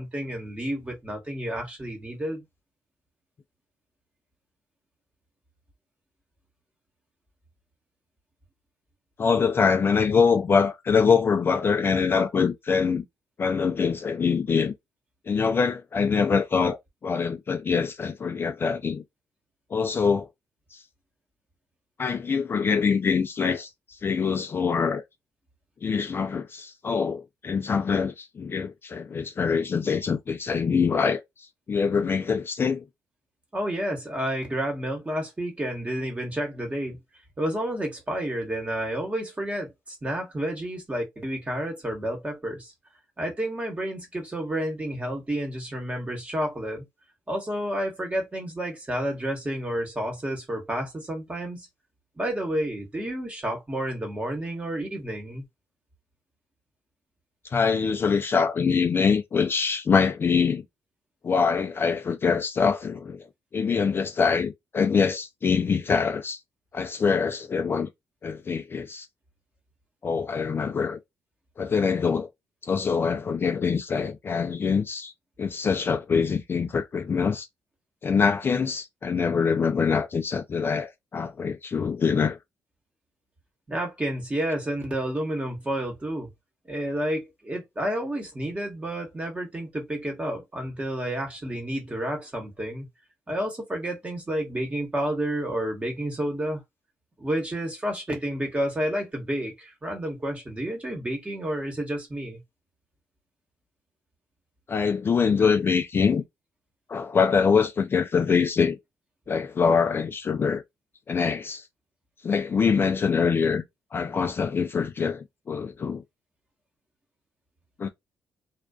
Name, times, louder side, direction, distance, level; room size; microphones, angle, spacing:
voice 1, 0.0-2.4 33.5-37.0 37.4-42.7 43.2-46.8 47.3-51.7 52.2-55.4 83.7-86.3 86.7-92.9 93.3-96.6 97.2-102.4, right 1 dB, 20° right, 1.1 m, -30 dB
voice 2, 9.2-13.0 13.4-14.7 15.3-16.8 17.0-19.0 19.7-20.3 20.7-20.8 22.0-25.0 25.8-32.8 57.4-60.6 61.2-63.3 63.5-66.4 66.7-67.9 68.2-69.1 70.0-71.0 71.6-72.3 72.6-75.1 75.4-77.5 78.0-82.4 104.7-106.2 106.9-108.8 109.3-110.6 111.1-111.7 112.2-113.6 113.9-116.0 117.8-117.9, left 5 dB, 35° left, 0.3 m, -24 dB
2.5 x 2.2 x 2.3 m
cardioid pair, 95°, 6 cm